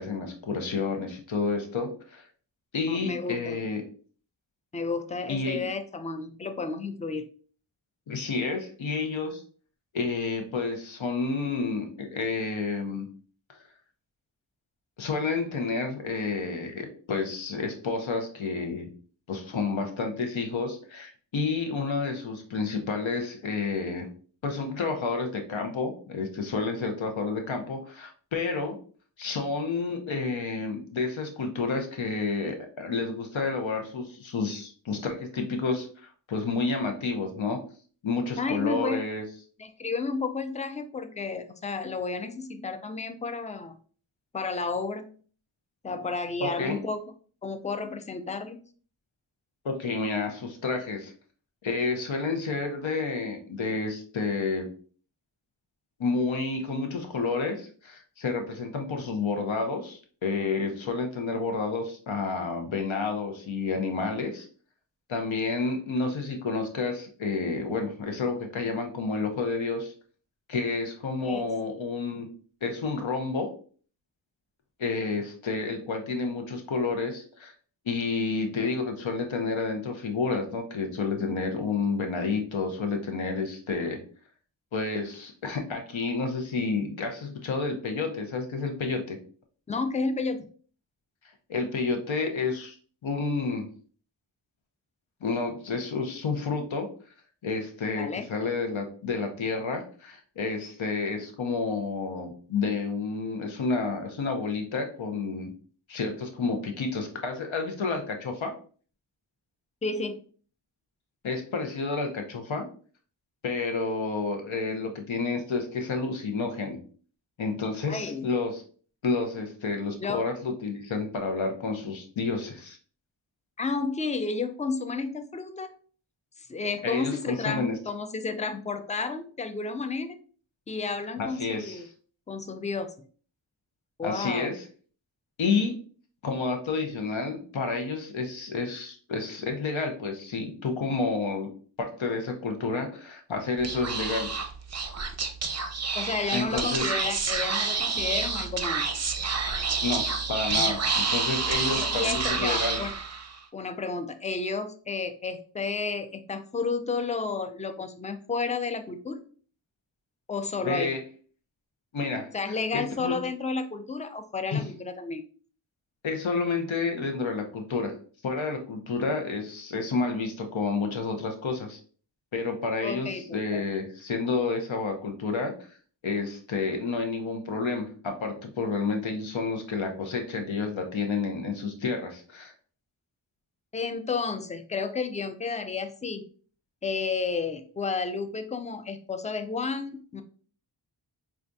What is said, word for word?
en las curaciones y todo esto. Oh, me Y, gusta, eh, me gusta esa idea y de chamán, que lo podemos incluir. así es, y ellos eh, pues son, eh, suelen tener eh, pues esposas que pues son bastantes hijos y uno de sus principales eh, pues son trabajadores de campo, este, suelen ser trabajadores de campo, pero son eh, de esas culturas que les gusta elaborar sus, sus, sus trajes típicos pues muy llamativos, ¿no? Muchos Ay, me puedes, colores. descríbeme un poco el traje porque, o sea, lo voy a necesitar también para, para la obra, o sea, para Ok, guiarme un poco, cómo puedo representarlos. ok, mira, sus trajes eh, suelen ser de, de este, muy, con muchos colores, se representan por sus bordados, eh, suelen tener bordados a venados y animales. También, no sé si conozcas, eh, bueno, es algo que acá llaman como el ojo de Dios, que es Es, como un, es un rombo, este, el cual tiene muchos colores y te digo, suele tener adentro figuras, ¿no? Que suele tener un venadito, suele tener este, pues aquí no sé si has escuchado del peyote, ¿sabes qué es el peyote? ¿no? ¿Qué es el peyote? El peyote es un, no, es, es un fruto, este, que ¿Vale? sale de la, de la tierra, este, es como de un, es una, es una bolita con ciertos como piquitos. ¿Has, has visto la alcachofa? Sí, sí. Es parecido a la alcachofa, pero eh, lo que tiene esto es que es alucinógeno. Entonces Ay, los, los, este, los lo, coras lo utilizan para hablar con sus dioses. ah, ok, ellos consumen esta fruta, s- es como si Ellos se consumen tran- esto. como si se transportaran de alguna manera y hablan con Así su, es, con sus dioses. así Wow. es. Y como dato adicional, para ellos es, es, es, es legal, pues sí, tú como parte de esa cultura, hacer eso es legal. O sea, ellos no lo Entonces, consideran, ellas no lo consideran algo malo. no, para nada. Entonces ellos, para ellos Ellos, es ya, legal. un- una pregunta. Ellos, eh, este, ¿este fruto lo, lo consumen fuera de la cultura o solo ahí? Eh, O Mira, sea, ¿es legal este solo fruto dentro de la cultura o fuera de la cultura también? es solamente dentro de la cultura. Fuera de la cultura es, es mal visto como muchas otras cosas, pero para Ok, ellos, perfecto. eh, siendo esa cultura, este, no hay ningún problema. Aparte, pues realmente ellos son los que la cosechan, ellos la tienen en, en sus tierras. Entonces, creo que el guión quedaría así. Eh, Guadalupe como esposa de Juan,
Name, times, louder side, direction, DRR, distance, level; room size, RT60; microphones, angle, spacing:
voice 1, 0.0-2.2 2.7-3.8 5.3-5.7 8.1-9.4 9.9-13.1 15.0-18.9 19.3-24.1 24.4-28.7 29.2-35.9 36.3-37.6 38.0-39.2 46.4-46.8 49.6-51.1 51.6-54.7 56.0-64.5 65.1-69.9 70.5-72.3 72.6-73.5 74.8-77.5 77.8-84.0 84.7-89.2 91.5-92.8 93.0-93.7 95.2-96.9 97.4-105.5 105.9-108.5 111.2-112.6 113.4-116.8 117.4-118.6 119.0-122.8 126.8-127.7 131.2-131.8 134.0-134.6 135.4-135.7 136.2-141.5 141.8-144.3 146.3-147.0 149.8-152.8 160.6-161.0 161.9-163.2 164.5-164.6 166.0-167.9 168.2-171.8 172.3-175.5 176.0-182.5, left 4 dB, 80° left, 4 dB, 0.8 m, -30 dB
voice 2, 2.9-3.6 4.7-7.3 38.4-39.0 39.6-43.7 44.3-45.1 45.8-47.0 47.4-48.6 71.2-71.5 89.7-90.5 98.0-98.3 109.8-110.2 117.9-118.3 120.0-120.2 123.6-125.8 126.4-130.2 130.7-131.9 132.3-132.9 134.0-134.5 145.9-148.9 151.7-152.9 153.5-159.2 160.3-160.9 162.3-165.3 172.8-173.6 183.7-186.3 186.8-190.2, left 4 dB, 15° left, 9 dB, 0.3 m, -32 dB
Speech / Whispering, 143.6-153.4, right 4 dB, 35° right, 0.5 m, -28 dB
4.4 x 2.4 x 2.6 m, 0.42 s
wide cardioid pair, 55°, 46 cm